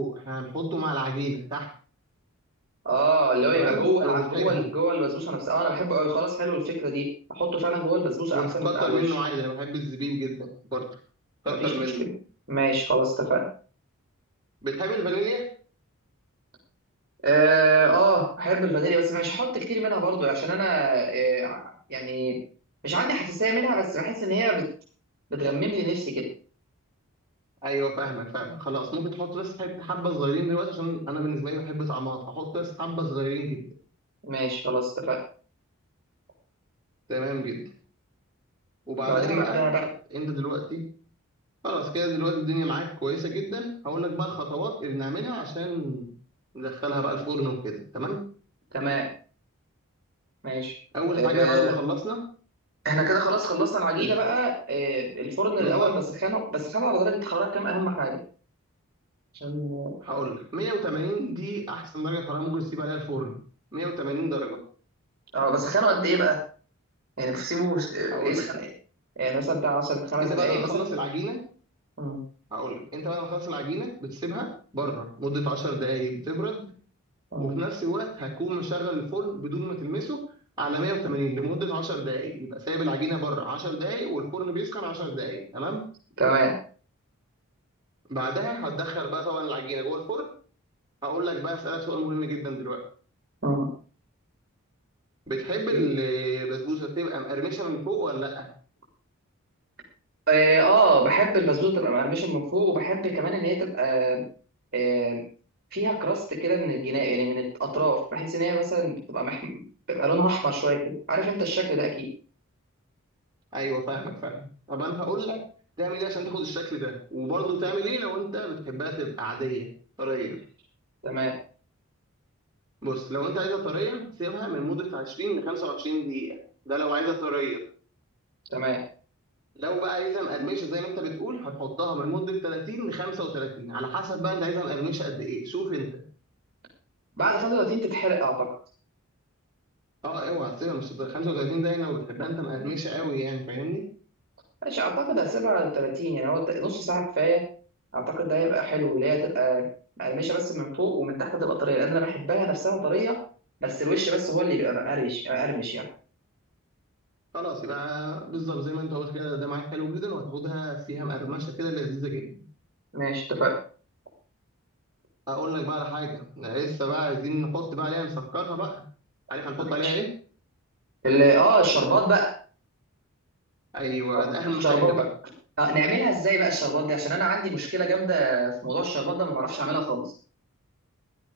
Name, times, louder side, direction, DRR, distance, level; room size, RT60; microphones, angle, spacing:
voice 1, 0.0-1.7 3.5-4.7 8.3-10.9 11.4-12.1 14.6-15.5 27.6-33.7 37.1-37.6 38.9-39.7 40.1-40.9 41.6-46.1 46.5-48.3 50.9-52.3 54.0-54.1 55.6-56.0 60.0-63.4 63.7-64.6 68.1-68.5 70.2-71.4 72.5-76.7 77.4-80.3 80.6-85.8 88.1-90.3 91.0-92.8 95.3-98.5 113.5-115.4 115.8-119.7 120.0-120.4 122.8-126.4 126.6-127.6 129.6-136.0 140.0-143.8 157.3-162.4 165.3-168.8 169.3-170.1 173.7-175.1, right 1 dB, 20° right, -4 dB, 5.0 m, -30 dB
voice 2, 2.8-9.2 11.5-11.7 12.0-12.1 12.5-13.5 17.2-21.6 21.9-22.4 22.8-24.6 25.3-26.3 34.2-35.2 39.0-39.9 48.7-49.1 50.4-50.7 51.1-51.8 52.8-58.2 59.4-59.9 65.3-66.4 67.2-68.7 69.2-70.9 72.0-72.2 77.3-77.5 86.2-86.5 93.4-93.7 95.7-95.9 100.3-104.2 104.7-105.2 105.7-109.6 109.9-112.1 121.0-121.3 128.5-128.8 137.2-138.5 144.6-147.4 147.9-149.6 150.0-153.2 153.6-155.8 162.9-163.6 169.8-169.9 171.0-172.3 174.1-175.1 175.6-180.1, right 2 dB, 45° right, 1 dB, 3.1 m, -24 dB
15.5 x 11.0 x 4.9 m, 0.38 s
head